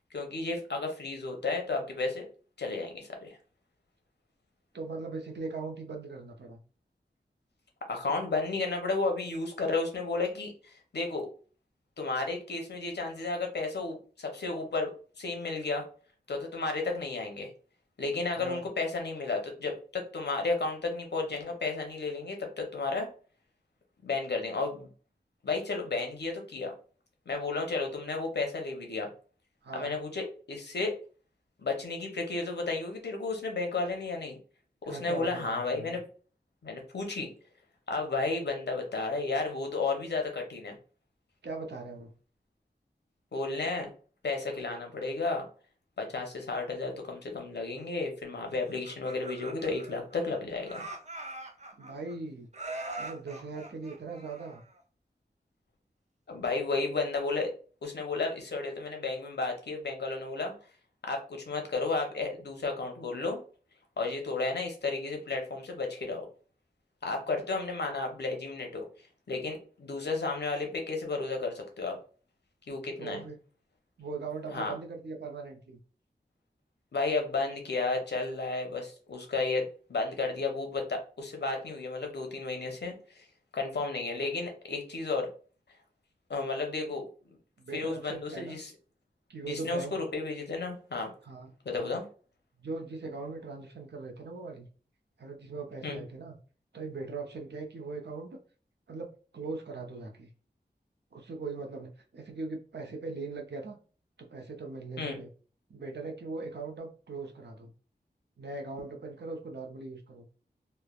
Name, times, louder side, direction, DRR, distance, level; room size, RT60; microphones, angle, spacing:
voice 1, 0.1-2.3 2.6-3.4 7.9-11.3 12.0-14.9 15.2-15.8 16.3-17.5 18.0-23.1 24.0-24.9 25.4-26.7 27.3-29.1 29.7-30.9 31.6-34.4 34.9-36.0 36.6-37.3 37.9-40.7 43.3-43.9 44.2-45.4 46.0-50.8 56.3-57.5 57.8-60.5 61.1-63.4 64.0-66.2 67.0-68.8 69.3-72.0 72.7-73.2 74.5-74.7 76.9-79.6 79.9-83.2 83.5-85.3 86.3-87.0 87.7-88.7 89.4-91.1 91.6-92.0 95.8-96.0 105.0-105.2, left 3 dB, 80° left, 3 dB, 0.8 m, -33 dB
voice 2, 4.7-6.6 18.4-18.6 29.6-30.0 34.8-36.0 41.4-42.1 51.7-52.5 53.0-54.6 73.0-73.4 74.0-75.8 86.8-86.9 87.6-88.6 89.3-90.0 91.2-91.9 92.6-94.7 95.2-96.4 96.7-98.4 98.9-99.1 99.3-100.3 101.1-103.8 104.2-105.3 105.7-107.7 108.4-110.3, right 3 dB, 85° right, 2 dB, 0.6 m, -40 dB
Laughter, 48.7-50.3 50.7-52.1 52.5-54.8, right 2 dB, 40° right, 0.6 m, -42 dB
3.1 x 2.1 x 2.3 m, 0.39 s
wide cardioid pair, 80°, 17 cm